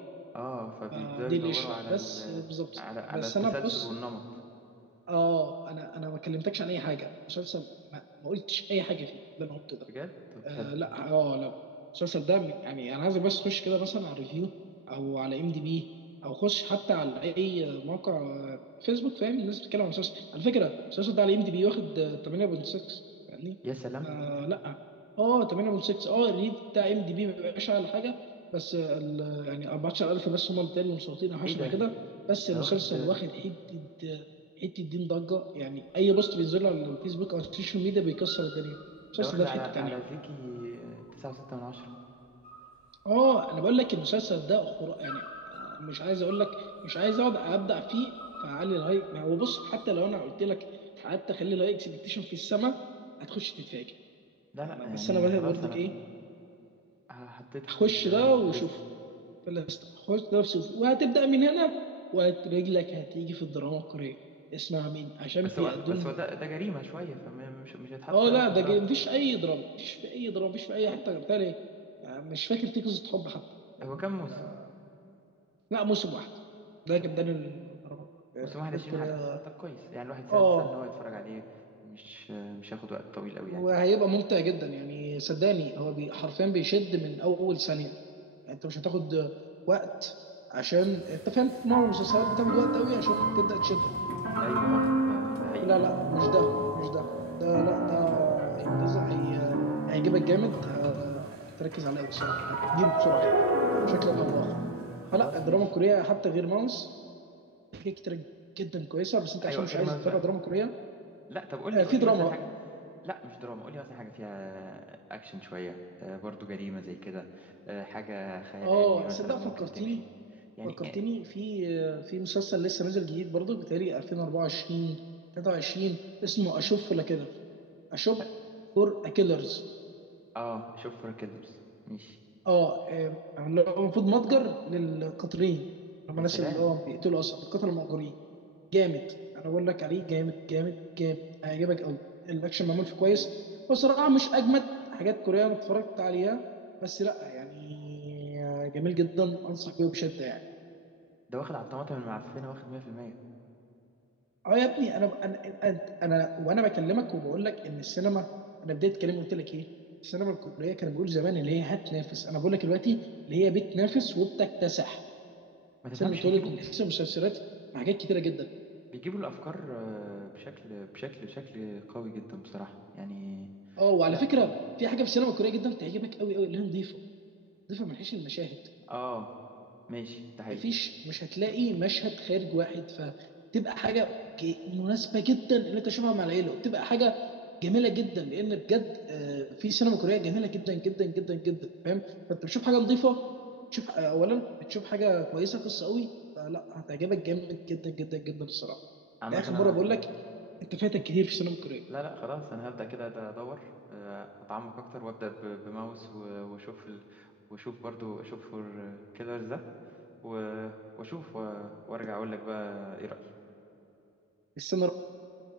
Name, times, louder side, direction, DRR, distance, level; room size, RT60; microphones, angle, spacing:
voice 1, 0.3-2.4 2.8-4.2 9.9-10.7 23.6-24.1 31.4-31.7 32.5-33.1 39.1-41.9 54.5-55.8 57.1-58.6 65.4-68.8 70.8-71.0 73.8-74.4 77.2-77.3 78.4-79.1 79.6-81.4 81.8-83.6 94.4-95.6 105.0-105.6 109.5-110.2 111.3-112.4 113.0-120.0 120.6-121.0 130.3-131.6 131.9-132.2 136.2-136.6 151.3-153.1 165.8-166.5 168.9-173.8 174.1-174.5 178.9-179.3 179.9-180.6 199.2-199.7 201.9-209.6 210.2-213.2, right 1 dB, 10° right, 3 dB, 1.4 m, -39 dB
voice 2, 0.9-2.8 3.1-3.9 5.1-7.7 7.9-9.1 9.4-9.8 10.4-11.6 11.9-14.5 14.9-15.8 16.2-23.0 23.3-23.6 24.0-24.7 25.2-28.1 28.5-31.9 32.3-34.2 34.6-38.8 39.1-39.9 43.0-45.2 45.5-48.1 48.4-50.6 51.0-52.8 53.3-53.8 54.6-55.9 57.7-58.7 59.5-61.7 62.1-64.1 64.5-66.1 68.1-71.5 72.0-73.4 73.8-73.9 74.3-74.5 75.7-76.3 76.9-78.1 78.3-79.4 80.3-80.7 83.5-87.9 88.5-89.3 89.7-90.1 90.5-93.9 95.6-96.5 96.7-97.1 97.4-99.6 99.9-103.3 103.9-104.5 105.1-106.9 107.7-108.2 108.6-110.7 111.7-112.3 118.6-120.0 120.6-125.0 125.4-127.3 127.9-128.2 128.8-129.6 132.5-135.6 136.1-138.1 138.7-139.0 139.3-142.0 142.2-143.3 143.7-144.6 144.9-146.4 146.8-150.4 154.4-158.3 158.6-159.6 160.0-163.0 163.3-165.0 166.0-167.4 167.7-168.5 173.8-174.5 174.8-176.9 177.7-178.6 180.6-183.1 183.5-187.2 187.6-191.6 191.8-192.0 192.3-193.2 193.7-194.4 194.7-196.1 196.4-198.8 199.3-200.0 200.7-201.8 214.6-214.9, right 4 dB, 50° right, 9 dB, 0.5 m, -29 dB
sound 1, 35.9-36.3 36.7-37.6 37.9-38.8 39.2-42.0 42.4-42.9 43.2-44.2 45.0-46.5 46.8-48.9 49.4-50.1, left 1 dB, 35° left, 6.6 m, -45 dB
sound 2, 90.8-90.9 91.7-101.2 101.5-105.4, right 2 dB, 80° right, 3.3 m, -29 dB
28.5 x 25.0 x 5.4 m, 2.7 s
head